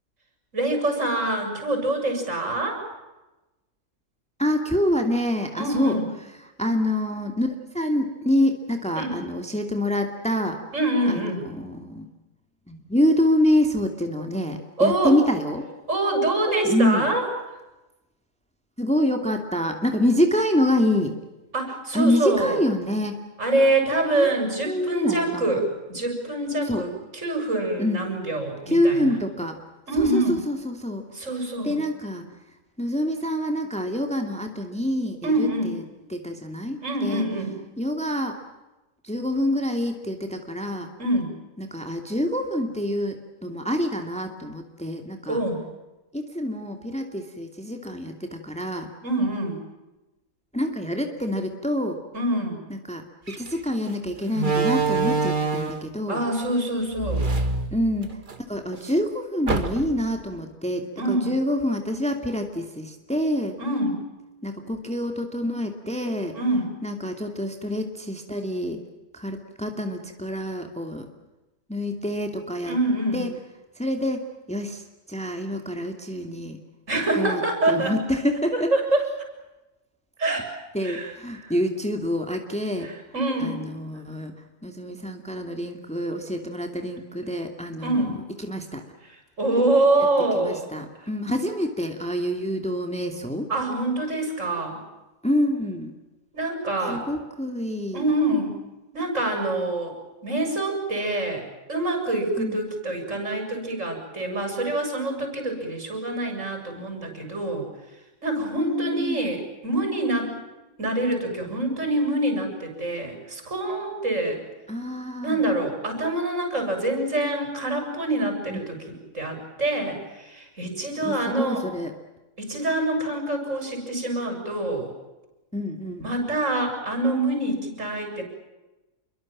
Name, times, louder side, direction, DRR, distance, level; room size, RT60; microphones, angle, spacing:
voice 1, 0.5-2.8 5.5-6.1 9.0-9.1 10.7-11.4 14.8-15.2 15.9-17.3 21.5-22.6 23.4-26.9 27.2-29.1 29.9-30.4 31.1-31.8 35.2-35.7 36.8-37.6 41.0-41.3 45.3-45.6 49.0-49.6 52.1-52.6 56.1-57.3 61.0-61.3 63.6-64.0 66.3-66.7 72.7-73.2 76.9-78.0 78.5-79.1 80.2-80.5 80.8-81.1 81.4-81.5 82.8-83.7 87.8-88.2 89.4-90.7 93.5-94.8 96.3-97.0 97.9-98.6 98.9-99.9 100.2-101.4 101.7-107.7 108.2-110.3 110.8-114.4 115.2-118.8 119.1-121.6 122.4-124.9 126.0-128.2, right 2 dB, 60° right, 5 dB, 7.9 m, -25 dB
voice 2, 4.4-6.0 6.6-10.6 11.1-12.1 12.7-15.6 16.6-17.1 18.8-21.2 21.9-23.2 24.1-24.3 24.7-25.7 26.7-26.8 27.8-28.0 28.7-29.6 29.9-31.1 31.6-32.3 32.8-35.8 36.1-37.2 37.8-38.4 39.0-40.9 41.6-45.4 46.1-48.9 50.5-52.0 52.7-56.2 57.7-58.2 58.5-63.6 64.4-66.4 66.8-68.8 69.1-71.1 71.7-72.7 73.1-73.3 73.8-76.6 77.1-78.7 80.7-82.9 83.4-84.3 84.6-88.8 90.3-93.5 95.2-95.9 96.9-98.0 102.4-102.6 108.6-109.2 114.7-115.4 118.5-118.6 121.0-121.9 125.5-126.1, left 1 dB, 5° left, 5 dB, 2.5 m, -26 dB
Slam, 53.3-53.5 54.3-55.9 56.9-58.4 58.7-58.8 59.5-60.1, right 4 dB, 35° right, 1.9 m, -25 dB
28.5 x 23.5 x 7.5 m, 1.0 s
omnidirectional pair, 1.5 m